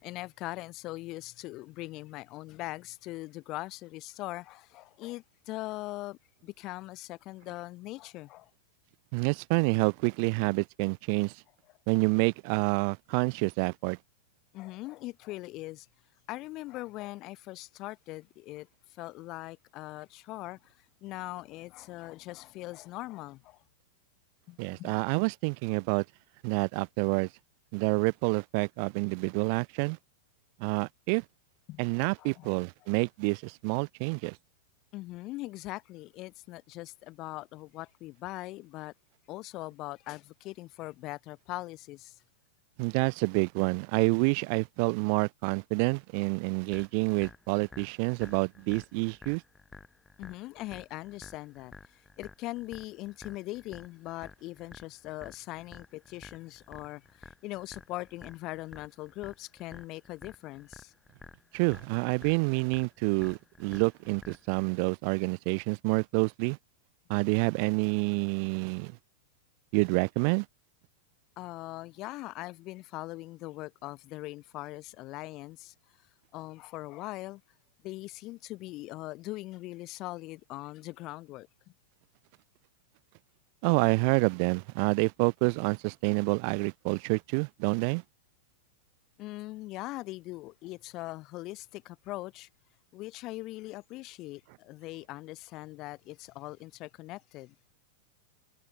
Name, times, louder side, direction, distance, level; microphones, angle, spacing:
voice 1, 0.0-8.5 14.5-15.9 16.3-23.6 24.5-24.9 31.7-31.8 32.2-32.6 34.9-38.9 39.3-42.2 50.2-60.9 71.4-75.7 76.3-77.4 77.8-81.5 89.2-92.5 92.9-97.5, left 19 dB, 35° left, 0.5 m, -41 dB
voice 2, 9.1-11.3 11.9-14.0 24.6-26.0 26.4-27.3 27.7-30.0 30.6-31.2 31.8-34.4 42.8-49.4 61.5-66.6 67.1-68.9 69.7-70.5 83.6-88.0, right 38 dB, 45° right, 0.6 m, -28 dB
sound 1, 46.7-64.7, left 4 dB, 10° left, 1.9 m, -52 dB
supercardioid pair, 155°, 0 cm